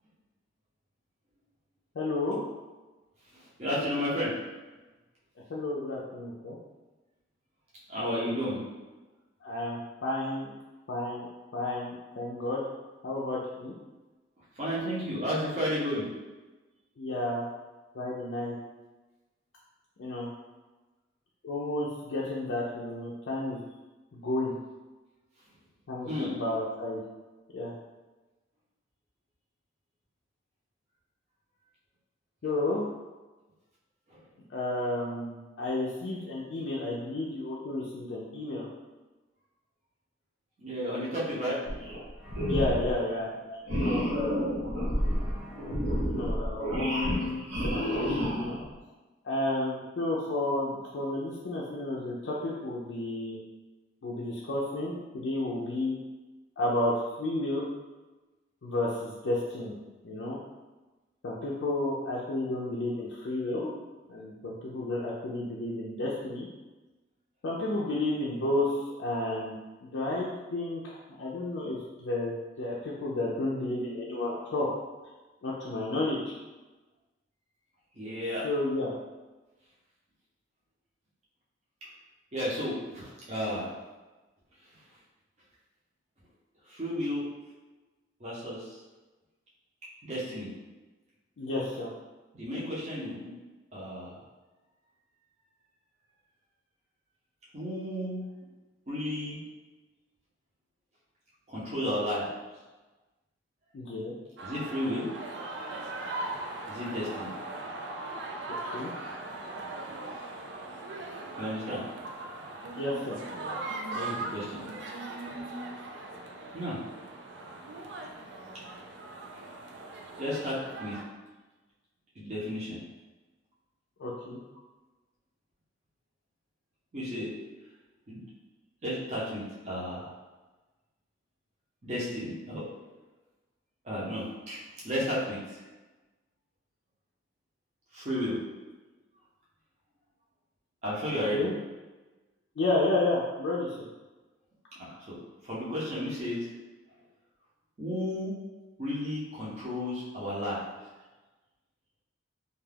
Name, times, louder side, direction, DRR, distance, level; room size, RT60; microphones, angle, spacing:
voice 1, 2.0-2.4 5.5-6.6 9.4-10.5 10.9-11.3 11.5-12.6 13.0-13.7 17.0-17.5 17.9-18.6 20.0-20.3 21.4-23.6 24.1-24.5 25.9-27.0 27.5-27.7 32.4-32.8 34.5-38.7 42.5-44.4 46.0-48.6 49.2-53.4 54.0-56.0 56.6-56.9 57.2-57.6 58.6-59.8 60.0-60.4 61.2-63.8 64.1-66.5 67.4-69.6 69.8-70.8 71.2-74.7 75.4-76.3 78.2-78.9 91.4-91.9 103.7-104.1 108.7-108.9 112.8-113.2 124.0-124.4 141.3-141.5 142.6-143.8, left 2 dB, 70° left, -5 dB, 0.4 m, -31 dB
voice 2, 3.6-4.3 7.9-8.6 14.6-16.1 26.1-26.3 34.1-34.2 40.6-41.6 78.0-78.5 82.3-83.7 86.7-87.2 88.2-88.7 90.0-90.5 92.3-93.3 93.7-94.2 97.5-98.2 98.9-99.4 101.5-102.3 104.4-105.1 106.7-107.3 111.4-111.8 113.9-114.6 116.5-116.8 120.2-121.0 122.2-122.8 126.9-127.3 128.1-128.2 128.8-130.1 131.8-132.6 133.8-134.6 134.8-135.6 137.9-138.4 140.8-141.5 144.8-145.2 145.4-146.5 147.8-148.3 148.8-150.6, equal, 35° right, -7 dB, 0.7 m, -32 dB
sound 1, 41.7-42.0 42.3-42.9 43.7-48.6, equal, 90° right, 1.0 m, -30 dB
sound 2, 42.1-43.5 44.9-46.3, equal, ahead, 0.7 m, -49 dB
sound 3, 104.4-121.0, right 2 dB, 65° right, 0.4 m, -39 dB
2.3 x 2.3 x 3.3 m, 1.2 s
head